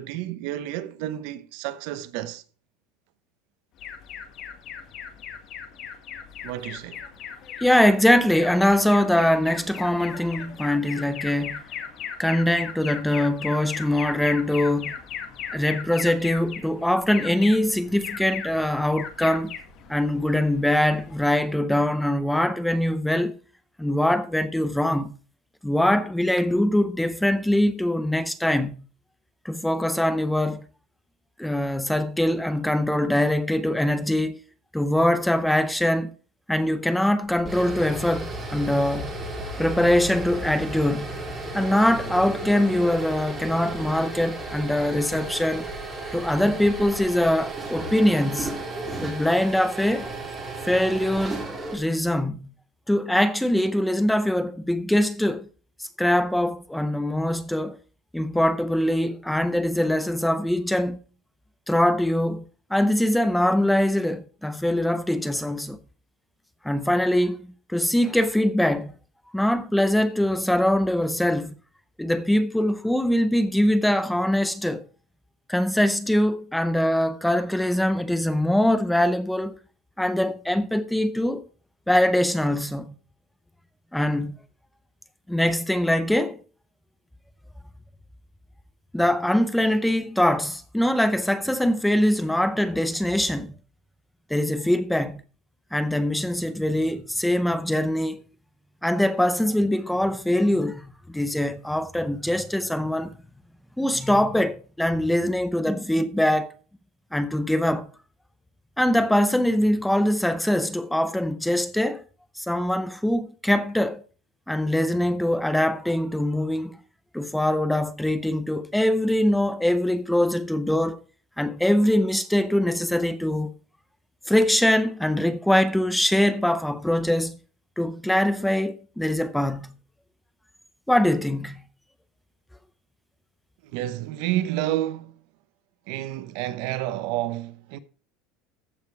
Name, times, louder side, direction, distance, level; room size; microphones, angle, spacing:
voice 1, 0.0-2.4 6.4-7.0 133.6-135.1 135.9-137.8, right 14 dB, 65° right, 0.9 m, -30 dB
Alarm, 3.8-21.4, left 8 dB, 40° left, 1.8 m, -38 dB
voice 2, 7.6-11.6 12.2-14.9 15.5-19.6 19.9-23.4 23.8-25.2 25.6-28.7 29.4-30.7 31.4-34.4 34.7-36.1 36.5-39.1 39.6-41.1 41.5-45.7 46.1-48.6 49.0-50.1 50.7-51.4 51.7-52.5 52.9-55.5 56.0-57.8 58.1-61.0 61.7-62.4 62.7-65.8 66.6-68.9 69.3-71.5 72.0-74.8 75.5-79.6 80.0-81.4 81.9-82.9 83.9-84.4 85.3-86.4 88.9-93.5 94.3-95.2 95.7-98.2 98.8-103.2 103.8-106.5 107.1-107.9 108.8-112.0 112.4-114.0 114.5-116.8 117.1-121.0 121.4-123.5 124.3-127.4 127.8-129.7 130.9-131.6, left 1 dB, ahead, 0.6 m, -23 dB
sound 1, 37.3-51.8, right 2 dB, 15° right, 2.6 m, -34 dB
14.5 x 5.2 x 4.6 m
cardioid pair, 160°, 0 cm